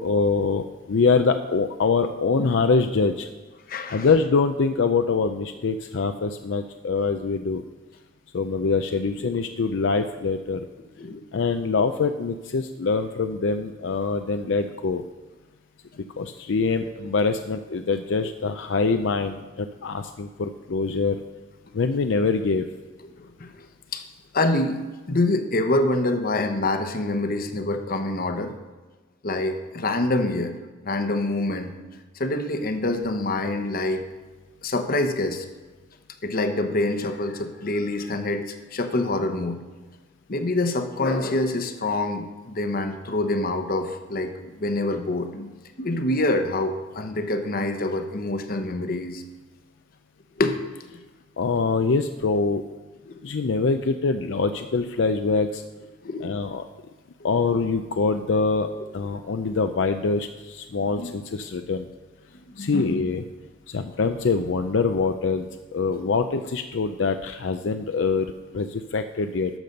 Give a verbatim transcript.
uh, we are the our own harsh judge. Others don't think about our mistakes half as much uh, as we do. So maybe the solution is to life later and laugh at mixes, learn from them, uh, then let go. So because three a m embarrassment is that just the high mind that asking for closure when we never gave. Ali, do you ever wonder why embarrassing memories never come in order? Like random year, random moment suddenly enters the mind like surprise guest. It like the brain shuffles a playlist and hits shuffle horror mode. Maybe the subconscious is strong them and throw them out of like whenever bored. It's weird how unrecognized our emotional memories. Uh, yes, bro. You never get a logical flashbacks, uh, or you got the uh, only the widest small senses written. See, sometimes I wonder what else, uh, what else is stored that hasn't uh, resurrected yet.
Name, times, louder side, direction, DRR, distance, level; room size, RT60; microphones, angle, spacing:
voice 1, 0.0-3.3 3.9-7.6 8.3-10.7 11.3-15.0 16.2-21.2 21.7-22.6 51.4-52.6 53.2-55.6 56.2-56.6 57.2-58.7 58.9-61.9 62.6-63.2 63.7-69.5, left 4 dB, 75° left, 8 dB, 0.5 m, -24 dB
voice 2, 3.7-4.1 9.2-9.3 11.0-11.2 23.2-23.7 23.9-24.0 24.3-28.5 29.2-30.5 30.8-31.7 32.1-34.0 34.6-35.4 36.2-39.6 40.3-45.5 45.8-49.2 50.4-50.6 53.1-53.2 56.0-56.4 61.0-61.1 62.3-63.0, left 2 dB, 50° left, 7 dB, 0.9 m, -26 dB
12.5 x 6.9 x 5.3 m, 1.3 s
head